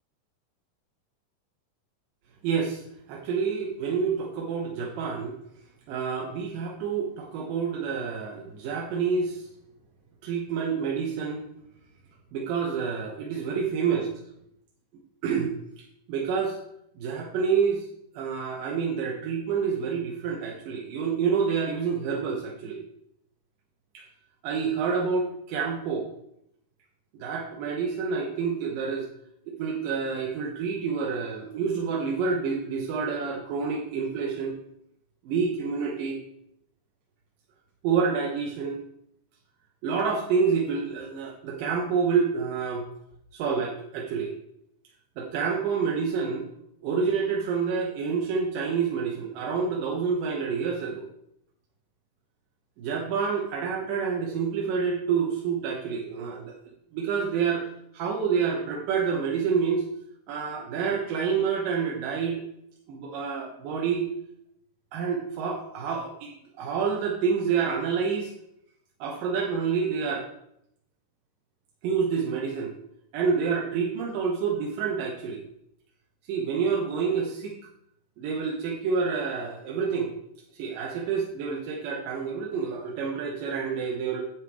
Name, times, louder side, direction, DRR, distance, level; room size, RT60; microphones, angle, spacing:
voice 1, 2.4-2.8 3.1-5.4 5.9-9.5 10.2-11.5 12.3-14.1 15.2-15.5 16.1-16.6 17.0-17.9 18.1-22.8 23.9-24.0 24.4-26.1 27.1-29.1 29.5-34.6 35.2-36.2 37.8-38.8 39.8-42.9 43.3-44.3 45.2-46.5 46.8-51.1 52.8-56.5 56.9-57.7 57.9-59.9 60.3-62.4 62.9-64.1 64.9-68.3 69.0-70.3 71.8-72.7 73.1-75.4 76.3-77.6 78.2-80.1 80.5-84.2, right 6 dB, 85° right, -1 dB, 2.7 m, -28 dB
9.4 x 7.7 x 3.1 m, 0.74 s
omnidirectional pair, 3.9 m